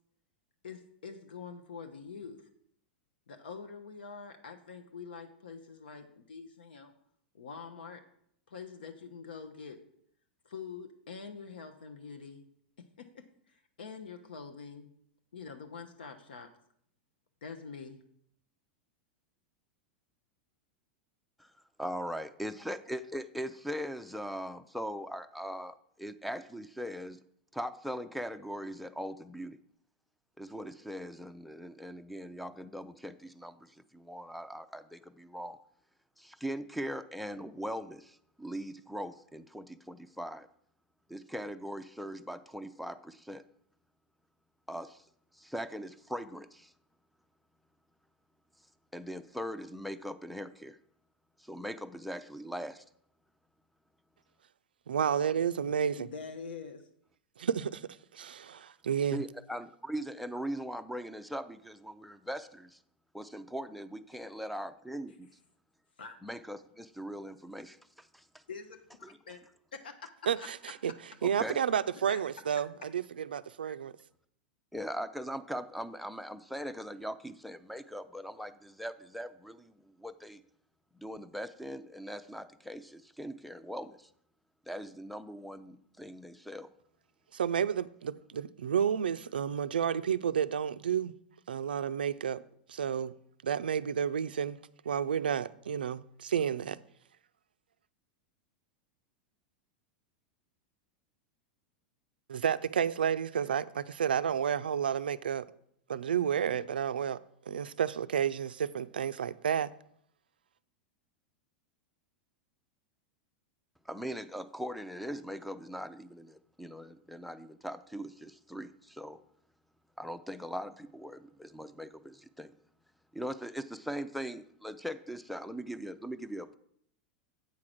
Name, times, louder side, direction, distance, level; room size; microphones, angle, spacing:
voice 1, 0.6-2.5 3.3-6.9 7.3-8.0 8.5-9.8 10.4-12.4 12.8-14.9 15.3-16.5 17.4-18.0 55.6-56.9 64.1-64.2 66.0-66.2 68.5-69.4 69.7-70.5 72.1-72.2, left 5 dB, 70° left, 0.7 m, -45 dB
voice 2, 21.8-27.2 27.5-29.6 30.4-35.6 36.2-40.5 41.1-43.4 44.7-45.1 45.3-46.7 48.9-50.8 51.4-52.8 59.1-62.8 63.1-65.3 66.2-68.4 69.0-69.2 71.2-71.6 73.6-73.7 74.7-80.4 80.9-84.1 84.7-86.7 113.9-119.2 120.0-122.5 123.1-126.6, equal, ahead, 0.4 m, -40 dB
voice 3, 54.9-56.1 57.4-57.8 58.1-59.2 70.3-70.9 71.2-73.0 73.3-73.9 87.3-91.1 91.5-92.4 92.7-93.1 93.4-94.6 94.9-96.8 102.3-105.5 105.9-109.7, right 8 dB, 70° right, 0.4 m, -31 dB
8.3 x 4.8 x 5.9 m
figure-of-eight pair, 90°, 5 cm